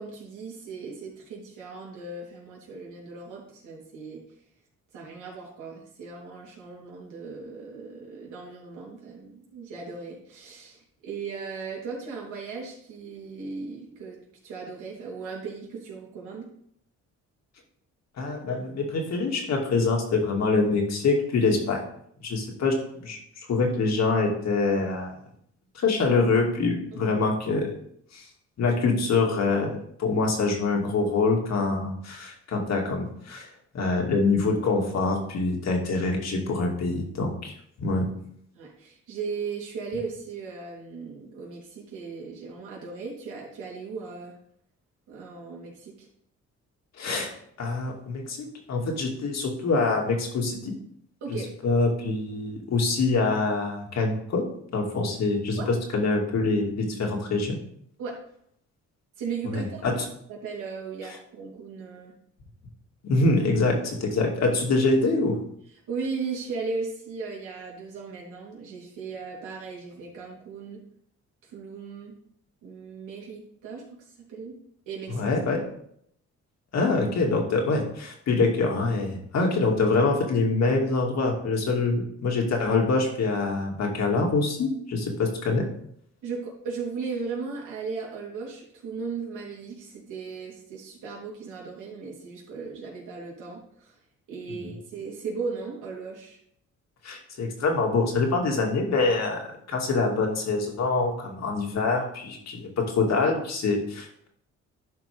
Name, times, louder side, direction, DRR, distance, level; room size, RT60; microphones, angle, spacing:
voice 1, 0.0-4.2 4.9-14.2 14.4-16.5 22.7-22.8 26.9-27.2 37.8-38.0 38.5-44.3 45.1-46.1 51.2-51.5 55.6-55.7 58.0-58.2 59.2-60.0 60.3-62.1 65.9-70.8 71.4-72.2 72.6-74.6 74.9-75.2 86.2-94.0 94.3-96.4, right 4 dB, 85° right, -4 dB, 3.4 m, -37 dB
voice 2, 18.2-21.8 22.2-25.2 25.7-27.7 28.1-28.3 28.6-29.7 30.0-33.5 33.7-38.1 47.0-47.3 47.6-50.7 51.6-54.5 54.7-57.6 59.4-60.1 63.0-65.4 75.1-75.6 76.7-85.7 94.5-94.6 97.0-104.3, left 3 dB, 60° left, 1 dB, 2.3 m, -25 dB
11.5 x 5.1 x 3.5 m, 0.68 s
cardioid pair, 90°, 30 cm